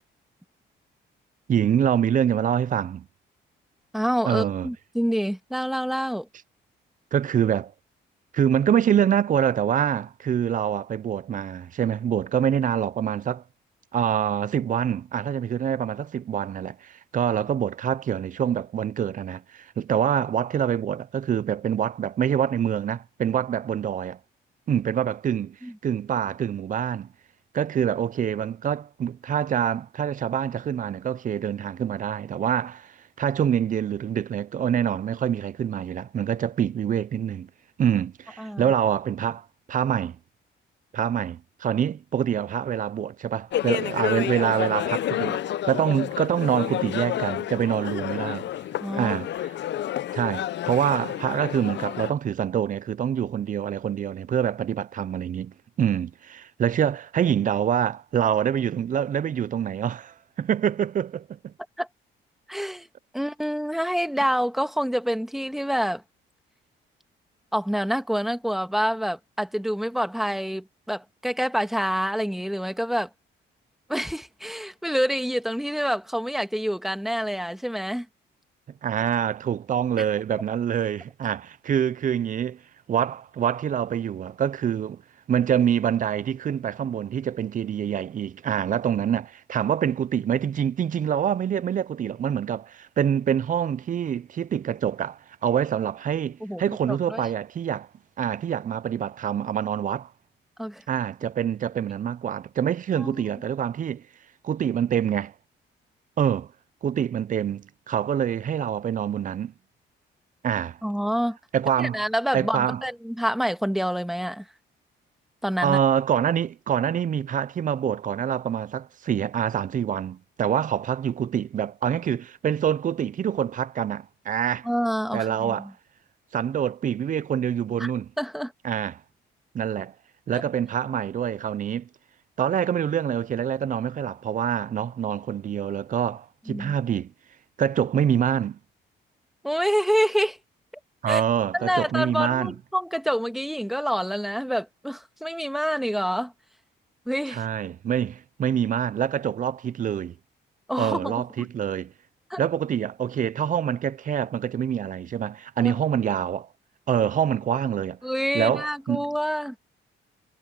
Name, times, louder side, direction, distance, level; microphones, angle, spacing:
voice 1, 1.5-3.1 4.3-4.7 7.1-7.7 8.3-13.4 13.9-24.2 24.7-25.6 25.8-27.1 27.5-37.5 37.8-40.2 40.9-48.5 49.0-49.5 50.1-61.5 78.8-82.6 82.9-85.0 85.3-97.9 98.2-100.1 100.9-104.0 104.4-105.3 106.2-106.5 106.8-109.5 110.4-110.8 111.5-112.0 112.3-112.8 115.6-124.7 125.1-125.7 126.3-128.1 128.6-129.0 129.5-129.9 130.3-131.9 132.4-137.1 137.6-138.6 141.0-142.5 147.3-150.1 150.8-151.9 152.4-156.5 156.9-158.0 158.3-159.1, right 9 dB, 40° right, 0.5 m, -25 dB
voice 2, 3.9-6.3 25.6-25.7 38.4-38.7 48.8-49.1 61.8-61.9 62.5-62.9 63.1-66.0 67.5-73.1 73.9-78.1 80.0-80.1 96.4-97.2 100.6-100.8 102.9-103.2 110.8-111.4 111.8-114.4 115.4-115.8 124.6-125.7 127.8-127.9 128.2-128.5 136.5-136.7 139.4-140.4 141.1-141.2 141.5-146.3 147.1-147.5 150.7-151.5 152.3-152.4 155.6-155.7 158.0-159.5, equal, ahead, 1.7 m, -27 dB
Ambiente - churrasqueria, 43.5-52.1, left 12 dB, 65° left, 0.7 m, -29 dB
cardioid pair, 90°, 20 cm